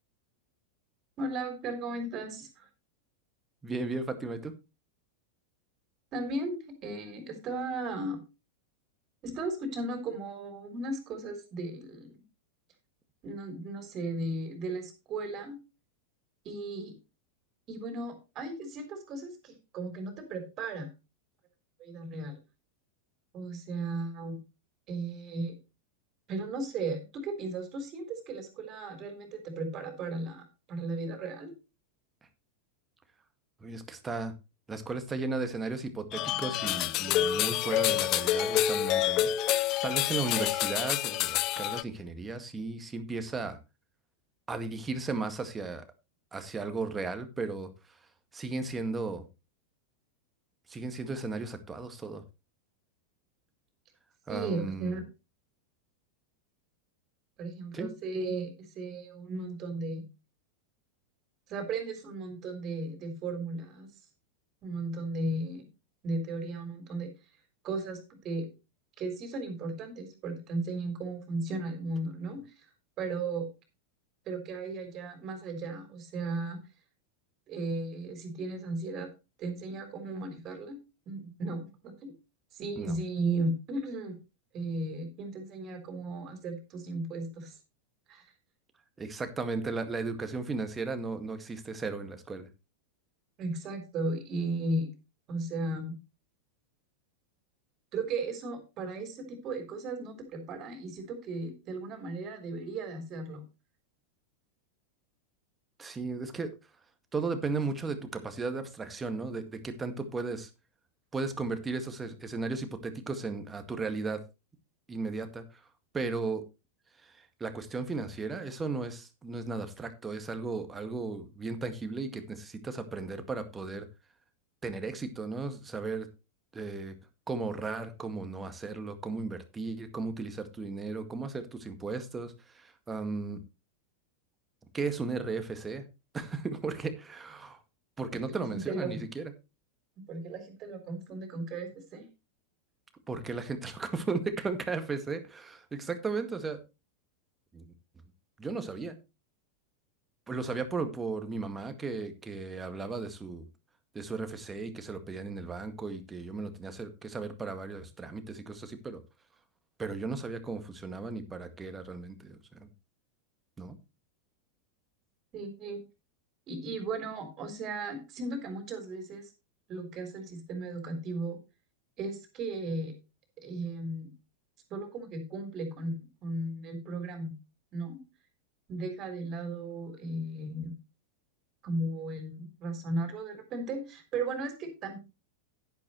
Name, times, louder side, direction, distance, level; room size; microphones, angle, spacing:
voice 1, 1.2-2.7 6.1-8.2 9.2-12.1 13.2-15.6 16.4-16.9 17.7-20.9 21.8-22.4 23.3-24.4 24.9-25.6 26.3-31.5 54.3-55.0 57.4-60.0 61.5-63.9 64.6-65.6 66.0-67.1 67.6-68.5 69.0-72.4 73.0-73.5 74.3-76.6 77.5-79.1 79.4-80.8 81.1-82.1 82.5-84.2 84.5-87.6 88.1-88.2 93.4-94.9 95.3-95.9 97.9-103.4 138.3-138.9 140.1-142.0 165.3-165.8 166.5-169.3 169.7-171.4 172.0-172.9 173.4-174.1 174.7-177.3 177.7-178.0 178.7-180.7 181.6-185.0, right 2 dB, 35° right, 3.8 m, -36 dB
voice 2, 3.6-4.5 33.6-34.3 34.7-39.3 39.8-43.6 44.5-45.8 46.3-48.0 48.3-49.3 50.7-52.2 54.3-55.0 57.7-57.9 82.8-83.0 89.0-92.5 105.8-106.5 107.1-110.5 111.1-114.2 114.9-115.6 115.9-116.4 117.0-123.9 124.6-126.1 126.5-126.9 127.3-133.4 134.7-135.9 136.1-137.6 138.0-139.3 143.1-146.6 147.5-147.6 148.4-149.0 150.3-153.4 153.9-159.0 159.8-162.7 163.6-163.8, right 3 dB, 15° right, 1.9 m, -35 dB
sound 1, 36.1-41.8, left 12 dB, 40° left, 0.6 m, -28 dB
11.0 x 10.5 x 3.1 m
figure-of-eight pair, 90°, 0 cm